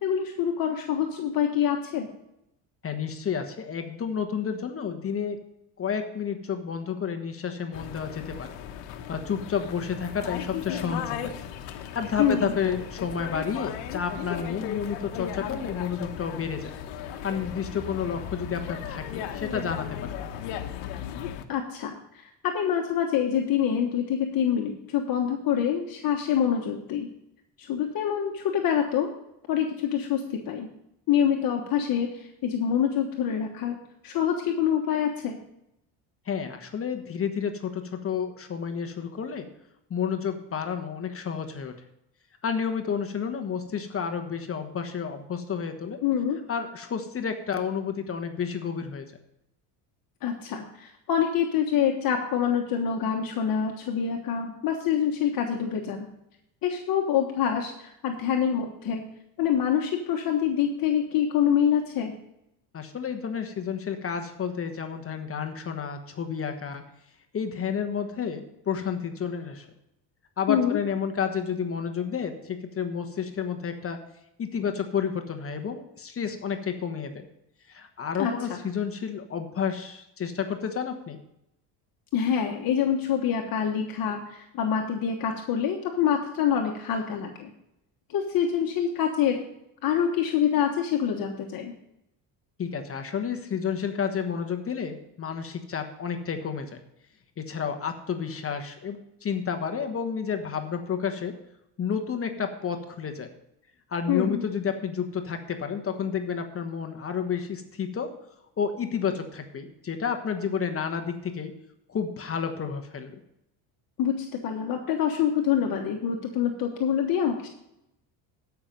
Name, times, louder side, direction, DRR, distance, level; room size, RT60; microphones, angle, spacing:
voice 1, 0.0-2.1 12.2-12.5 21.5-27.1 27.6-29.1 29.5-30.7 31.1-33.8 34.0-35.4 46.0-46.4 50.2-56.1 56.6-59.0 59.4-62.1 70.5-70.8 78.2-78.6 82.1-87.5 88.1-89.4 89.8-91.7 104.1-104.4 114.0-117.5, left 8 dB, 55° left, 2 dB, 1.3 m, -26 dB
voice 2, 2.8-5.4 5.8-8.5 9.1-11.3 11.7-16.7 17.1-20.2 36.2-39.5 39.9-41.7 42.4-46.0 46.5-49.1 62.7-66.8 67.3-69.7 70.4-74.0 74.4-77.3 77.7-81.2 92.6-96.8 97.4-101.4 101.8-103.3 103.9-108.1 108.6-111.5 111.9-113.2, left 7 dB, 30° left, 6 dB, 1.1 m, -31 dB
sound 1, 7.7-21.4, left 9 dB, 90° left, 1.1 m, -36 dB
13.5 x 5.9 x 5.2 m, 0.82 s
cardioid pair, 110°, 42 cm